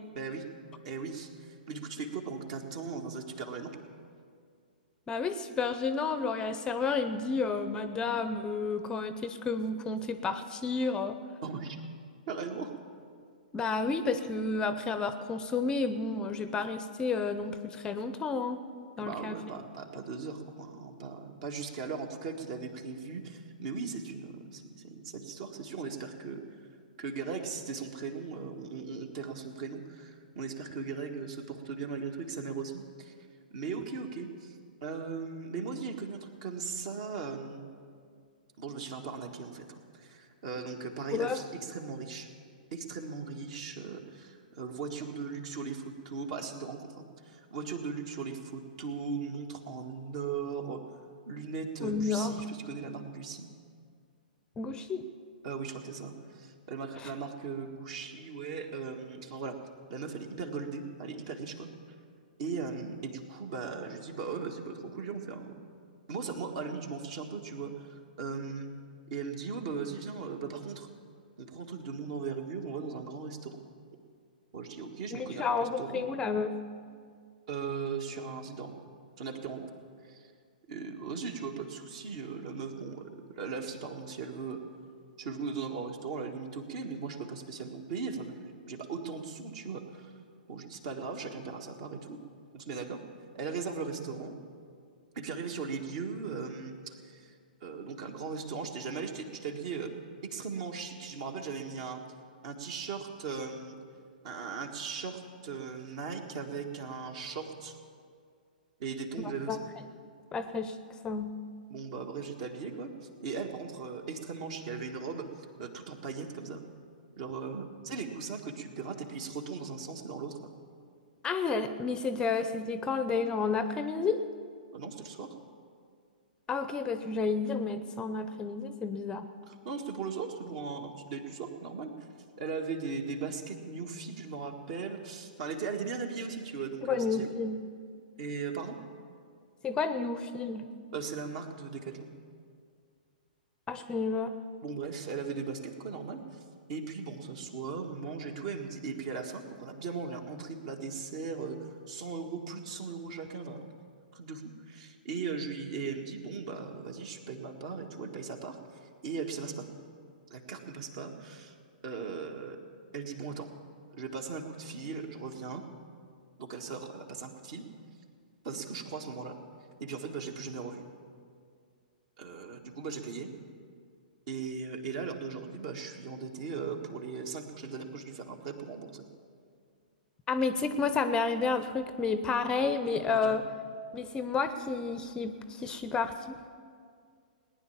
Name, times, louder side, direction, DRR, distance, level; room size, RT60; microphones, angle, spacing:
voice 1, 0.1-0.5 0.9-3.7 11.4-11.8 12.3-12.7 19.0-26.7 27.0-33.2 33.5-37.7 38.6-42.3 42.7-47.0 47.2-50.8 51.3-53.5 55.4-59.6 59.9-61.7 62.4-65.6 66.1-68.7 69.1-70.9 71.4-73.6 74.5-76.2 77.5-78.8 79.2-79.7 80.0-80.3 80.7-84.6 85.2-90.1 90.5-92.2 92.5-93.0 93.3-94.4 95.2-97.3 97.6-99.9 100.3-102.0 102.4-103.8 104.2-107.8 108.8-109.6 111.7-112.9 113.2-116.6 117.2-120.5 124.7-125.4 129.5-131.9 132.4-137.3 138.2-138.8 140.9-142.1 144.6-146.4 146.7-153.7 154.1-159.7 160.3-161.6 161.8-162.6 162.9-163.5 163.9-165.6 166.4-167.7 168.4-169.4 169.8-170.9 172.2-173.3 174.3-179.0 183.2-183.4, right 5 dB, 50° right, 4 dB, 1.8 m, -38 dB
voice 2, 5.1-11.2 13.5-18.6 19.0-19.6 41.1-41.4 51.8-52.3 54.6-55.0 57.0-57.1 75.1-76.5 109.5-109.6 110.3-110.8 111.0-111.4 121.2-124.2 126.5-129.3 136.8-137.6 139.6-140.7 143.7-144.4 180.3-183.4 183.9-186.4, left 4 dB, 15° left, 10 dB, 0.7 m, -31 dB
19.0 x 10.0 x 7.2 m, 2.1 s
figure-of-eight pair, 115°, 5 cm